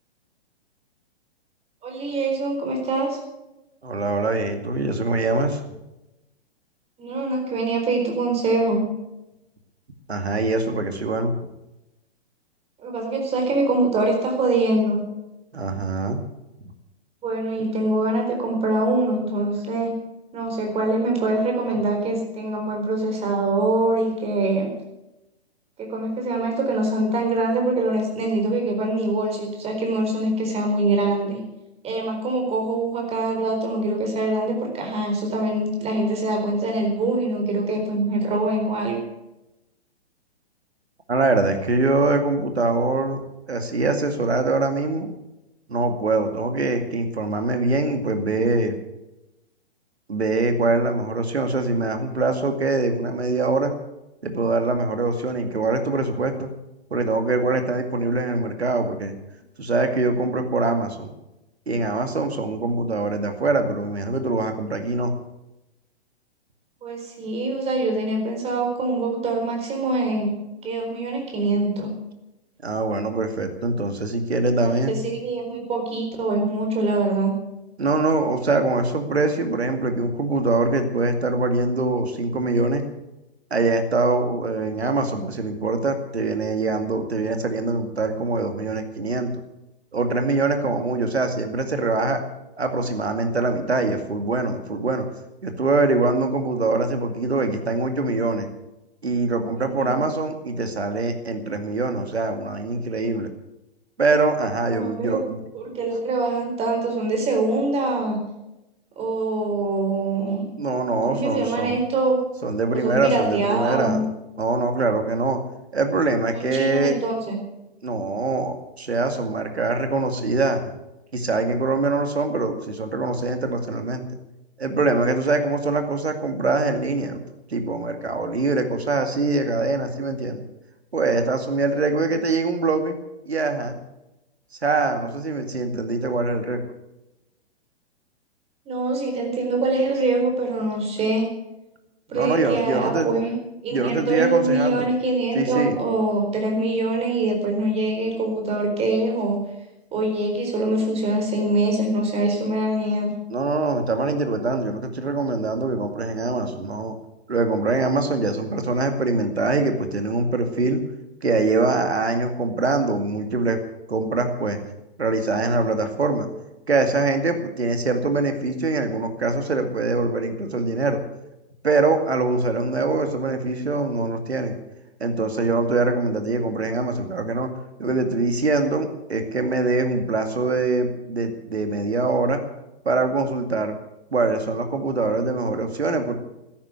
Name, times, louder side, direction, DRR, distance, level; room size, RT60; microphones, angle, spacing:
voice 1, 1.8-3.2 7.0-8.9 12.8-15.1 17.2-20.0 20.3-24.7 25.8-31.4 31.8-39.0 66.8-70.3 70.6-71.9 74.9-77.4 99.6-100.0 104.7-105.2 105.5-108.2 109.0-110.5 111.0-112.2 112.7-114.0 116.3-117.4 138.7-141.3 142.1-143.3 143.6-149.4 149.9-153.1, right 2 dB, 20° right, 2 dB, 4.3 m, -24 dB
voice 2, 3.8-5.6 10.1-11.3 15.5-16.2 41.1-43.2 43.5-45.1 45.7-48.8 50.1-53.7 54.2-56.5 56.9-59.1 59.6-61.1 61.7-65.1 72.6-74.9 77.8-82.8 83.5-89.3 89.9-92.2 92.6-95.1 95.4-98.5 99.0-103.3 104.0-105.4 110.6-111.8 112.4-114.1 114.4-115.4 115.7-117.0 117.8-120.6 121.1-124.0 124.6-127.2 127.5-130.4 130.9-133.0 133.3-133.8 134.6-136.6 142.1-143.1 143.7-144.9 145.3-145.7 153.3-156.9 157.3-160.8 161.2-163.6 163.9-164.6 165.0-166.3 166.7-171.0 171.6-174.5 175.0-177.5 177.8-182.4 182.8-183.7 184.1-186.2, right 3 dB, 80° right, 6 dB, 2.3 m, -23 dB
13.5 x 11.0 x 8.0 m, 0.94 s
figure-of-eight pair, 120°, 32 cm